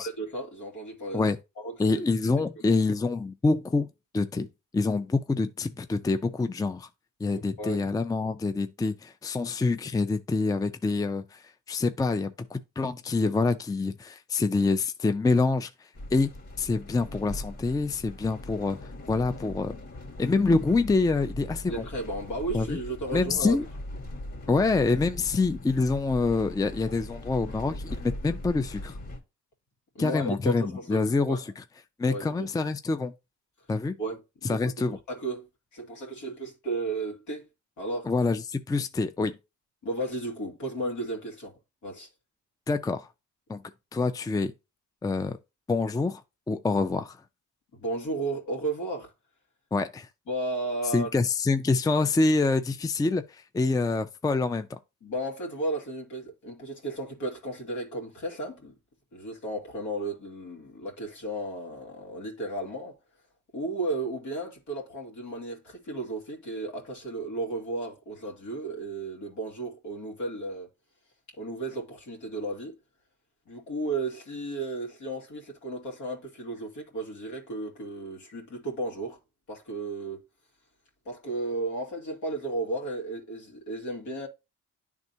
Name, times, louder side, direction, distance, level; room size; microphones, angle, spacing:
voice 1, 0.0-1.3 1.6-1.8 2.4-2.6 7.3-7.9 21.7-23.6 24.5-24.7 29.9-31.0 31.3-31.4 32.0-32.5 34.0-37.4 37.8-38.1 39.8-42.1 47.7-49.1 50.3-51.1 55.0-58.8 59.1-63.0 63.5-70.7 71.4-72.8 73.5-79.2 79.5-80.2 81.1-84.3, right 2 dB, 70° left, 2.3 m, -34 dB
voice 2, 1.8-3.9 4.1-4.5 4.7-6.9 7.2-11.4 11.7-15.7 16.1-19.8 20.2-21.8 22.5-22.8 23.1-23.6 24.5-29.0 30.0-31.4 32.0-33.1 33.7-33.9 34.5-35.0 38.1-39.4 42.7-43.1 43.5-43.6 43.9-44.5 45.0-45.4 45.7-46.2 46.5-47.2 49.7-50.1 50.9-54.8, left 3 dB, 10° left, 0.4 m, -26 dB
Interior Carriage Slow Moving Steam Train, 15.9-29.2, left 1 dB, 50° left, 2.3 m, -40 dB
10.5 x 3.6 x 2.8 m
cardioid pair, 90°, 30 cm